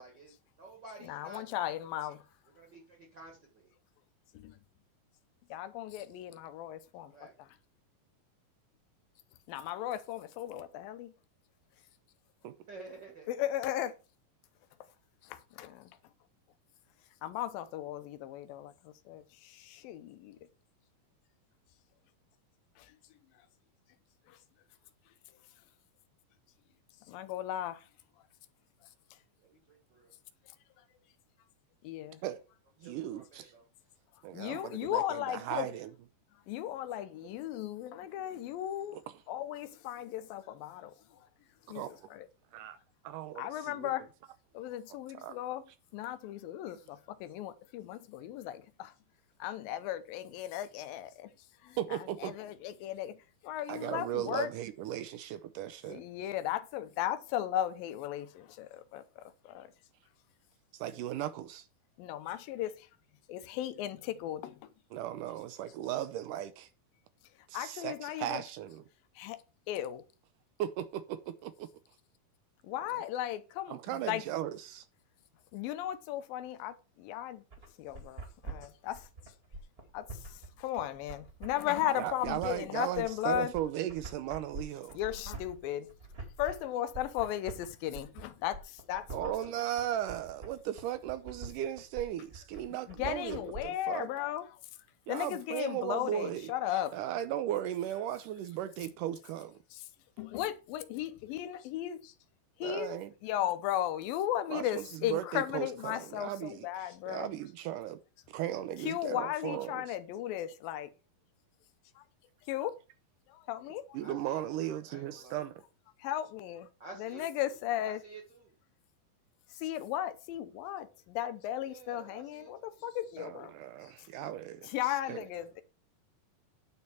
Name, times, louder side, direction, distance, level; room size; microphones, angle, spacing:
voice 1, 0.0-1.6 1.9-2.2 2.5-3.7 7.1-7.3 12.7-13.3 29.4-30.1 32.8-33.6 49.4-49.5 114.0-115.4 116.8-118.5 121.6-122.9 125.0-125.6, right 2 dB, 45° right, 1.6 m, -52 dB
voice 2, 1.1-2.2 4.3-4.5 5.5-7.1 9.5-11.1 13.3-13.9 15.3-15.8 17.2-18.7 19.1-20.4 27.1-27.8 31.8-32.2 34.3-35.7 36.5-39.0 39.3-40.9 41.7-41.8 42.1-42.3 43.4-44.1 44.5-45.6 45.9-48.9 49.4-51.3 51.6-53.2 53.4-54.5 55.9-59.7 62.0-62.9 63.3-64.6 67.5-68.4 69.2-69.4 69.7-70.0 72.7-74.2 75.5-77.4 77.8-79.1 79.9-80.1 80.6-83.5 84.9-85.9 86.4-89.3 92.9-94.5 95.1-97.0 99.7-99.8 100.2-102.1 102.6-107.3 108.9-110.9 112.0-112.1 112.5-112.8 113.3-114.0 116.0-116.7 117.0-118.0 119.6-123.5 124.7-125.6, left 12 dB, 80° left, 2.6 m, -36 dB
voice 3, 32.8-33.5 34.2-35.9 38.9-39.2 41.8-42.1 42.5-42.8 43.0-43.9 45.1-45.4 51.8-52.3 53.7-56.0 60.7-61.7 64.9-66.7 67.5-68.8 70.6-71.7 72.9-73.0 73.7-74.9 82.0-85.0 89.1-94.1 95.1-99.6 102.6-103.1 104.5-108.0 108.3-110.0 113.9-115.6 123.2-125.3, right 12 dB, 80° right, 2.0 m, -37 dB
sound 1, 77.5-93.6, right 3 dB, 25° right, 1.4 m, -45 dB
9.6 x 4.4 x 6.8 m
omnidirectional pair, 4.2 m